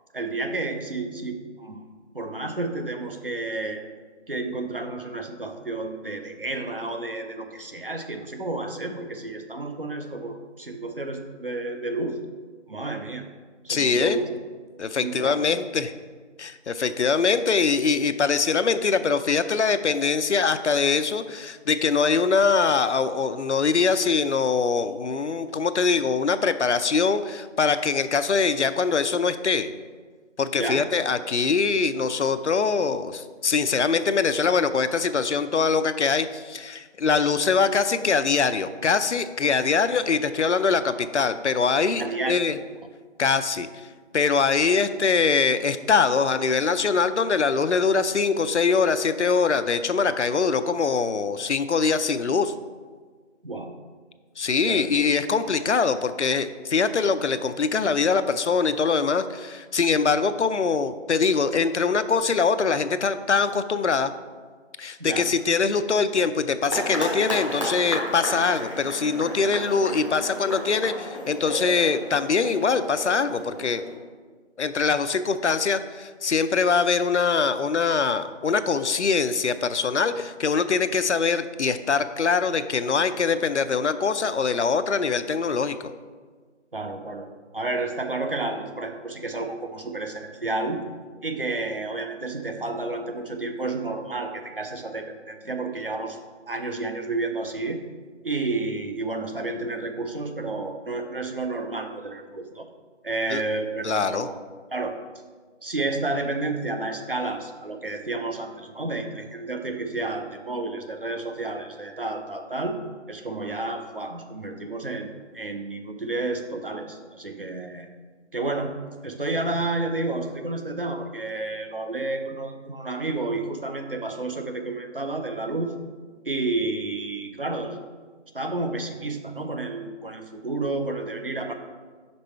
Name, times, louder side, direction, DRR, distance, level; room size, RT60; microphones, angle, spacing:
voice 1, 0.1-1.8 2.1-3.8 4.3-12.2 12.7-13.3 13.6-14.3 15.0-15.5 30.6-30.9 42.0-42.6 53.4-53.8 54.6-55.0 65.0-65.3 86.7-87.3 87.5-90.8 91.2-96.2 96.5-97.8 98.2-102.7 103.0-104.4 104.7-104.9 105.6-112.8 113.1-117.9 118.3-118.7 119.0-125.8 126.2-127.8 128.3-131.5, right 2 dB, 50° right, 5 dB, 0.6 m, -31 dB
voice 2, 13.7-14.2 14.8-15.9 16.4-29.7 30.4-42.6 43.2-43.9 44.1-52.5 54.4-64.1 64.8-73.8 74.6-85.8 103.3-103.4 103.8-104.3, left 5 dB, 70° left, 12 dB, 0.5 m, -23 dB
sound 1, 66.7-73.9, equal, 25° right, 1.0 m, -33 dB
5.4 x 5.2 x 4.3 m, 1.5 s
figure-of-eight pair, 170°, 36 cm